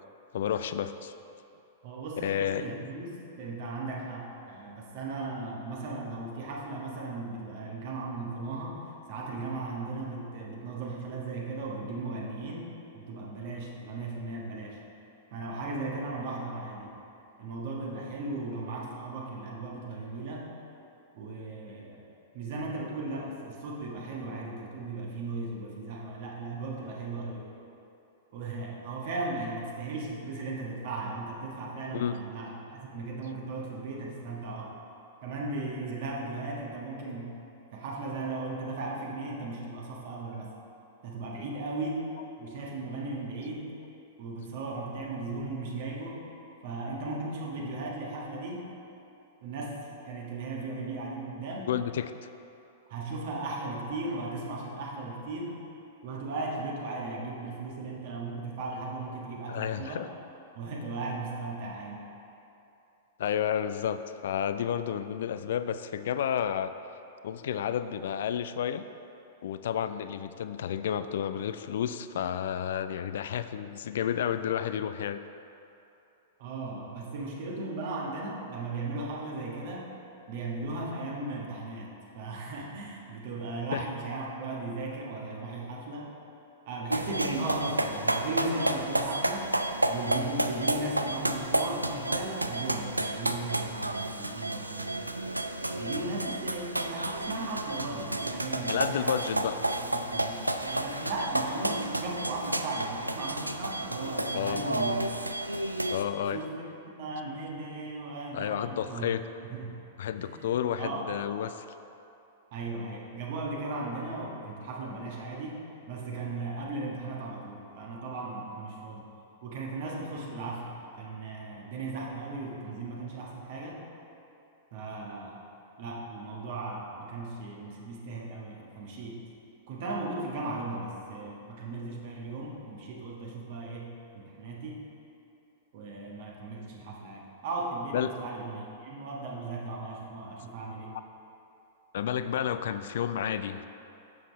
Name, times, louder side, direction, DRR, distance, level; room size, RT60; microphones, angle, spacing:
voice 1, 0.3-1.1 2.2-2.6 31.9-32.1 51.7-52.1 59.5-60.1 63.2-66.7 67.2-68.8 69.4-75.2 83.7-83.8 98.7-99.6 104.3-104.6 105.9-106.4 108.3-109.2 110.0-111.6 137.9-138.1 141.9-143.6, left 9 dB, 55° left, 11 dB, 0.3 m, -31 dB
voice 2, 1.8-14.8 15.3-17.0 17.4-20.5 21.1-22.0 22.3-27.5 28.3-34.7 35.2-37.4 37.7-40.5 41.0-43.7 44.2-46.3 46.6-48.7 49.4-51.7 52.9-55.6 56.0-60.1 60.5-62.1 76.4-79.8 80.3-86.1 86.6-89.5 89.9-95.1 95.7-99.1 99.8-105.1 106.2-106.7 107.0-109.1 109.4-109.7 110.2-110.5 110.8-111.1 112.5-119.1 119.4-123.9 124.7-125.4 125.8-129.2 129.7-134.8 135.7-141.0, right 2 dB, 50° right, -2 dB, 1.4 m, -37 dB
sound 1, 86.9-106.0, right 1 dB, 85° right, 0.3 m, -31 dB
9.5 x 7.1 x 3.1 m, 2.8 s
figure-of-eight pair, 100°, 0 cm